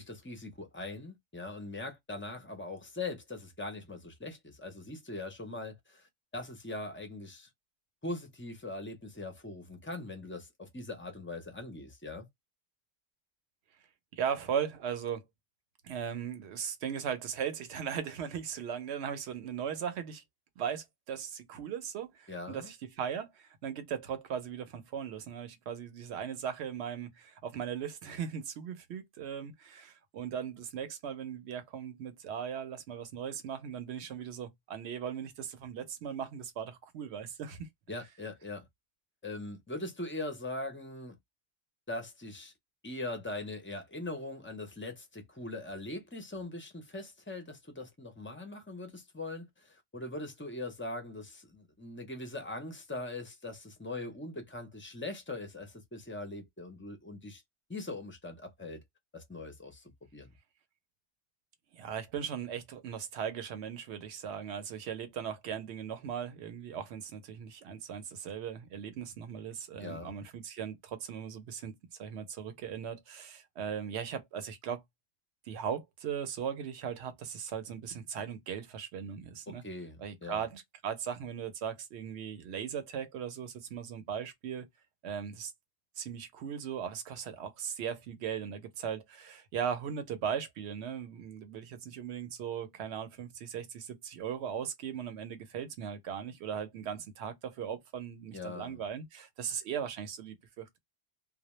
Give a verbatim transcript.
das Risiko ein, ja, und merkt danach aber auch selbst, dass es gar nicht mal so schlecht ist. Also siehst du ja schon mal, dass es ja eigentlich positive Erlebnisse hervorrufen kann, wenn du das auf diese Art und Weise angehst, ja? Ja, voll. Also, ähm, das Ding ist halt, das hält sich dann halt immer nicht so lang, ne? Dann habe ich so 'ne neue Sache, die ich weiß, dass sie cool ist so und dass Ja, ich die feiere. Und dann geht der Trott quasi wieder von vorn los. Und dann habe ich quasi diese eine Sache in meinem auf meiner Liste hinzugefügt, ähm, und dann das nächste Mal, wenn wer kommt mit: „Ah ja, lass mal was Neues machen“, dann bin ich schon wieder so: „Ah ne, wollen wir nicht das so vom letzten Mal machen? Das war doch cool“, weißt du? ja, ja, ja. Ähm, würdest du eher sagen, dass dich eher deine Erinnerung an das letzte coole Erlebnis so ein bisschen festhält, dass du das noch mal machen würdest wollen? Oder würdest du eher sagen, dass eine gewisse Angst da ist, dass das neue Unbekannte schlechter ist als das bisher Erlebte und du und dich dieser Umstand abhält, was Neues auszuprobieren? Ja, ich bin schon 'n echt nostalgischer Mensch, würde ich sagen. Also, ich erlebe dann auch gern Dinge noch mal irgendwie, auch wenn's natürlich nicht eins zu eins dasselbe Erlebnis noch mal ist, ähm, aber Ja, man fühlt sich dann trotzdem immer so 'n bisschen, sage ich mal, zurückerinnert. Ähm, ja, ich habe also, ich glaube, die Hauptsorge, äh, Sorge, die ich halt habe, dass es halt so 'n bisschen Zeit und Geldverschwendung ist, ne? okay, Weil ja, grad grad Sachen, wenn du jetzt sagst, irgendwie Lasertag oder so ist jetzt mal so 'n Beispiel, ähm, das ist ziemlich cool so, aber es kostet halt auch sehr viel Geld und da gibt's halt ja, hunderte Beispiele, ne? Hm, da will ich jetzt nicht unbedingt so, keine Ahnung, fünfzig, sechzig, siebzig Euro ausgeben und am Ende gefällt's mir halt gar nicht oder halt 'n ganzen Tag dafür opfern, mich dann ja. langweilen. Das ist eher wahrscheinlich so die Befürchtung.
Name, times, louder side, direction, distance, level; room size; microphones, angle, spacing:
voice 1, 0.0-6.1 6.3-7.5 8.0-12.3 22.3-22.7 37.9-38.7 39.2-41.2 41.9-42.5 42.8-57.4 57.7-58.8 59.1-60.3 69.8-70.2 79.6-80.4 98.3-98.8, left 2 dB, 20° left, 0.4 m, -41 dB
voice 2, 14.1-15.2 15.8-20.2 20.6-37.7 61.7-74.8 75.5-79.6 80.0-84.7 85.0-85.5 86.0-100.8, right 8 dB, 85° right, 0.9 m, -38 dB
2.2 x 2.0 x 2.9 m
omnidirectional pair, 1.1 m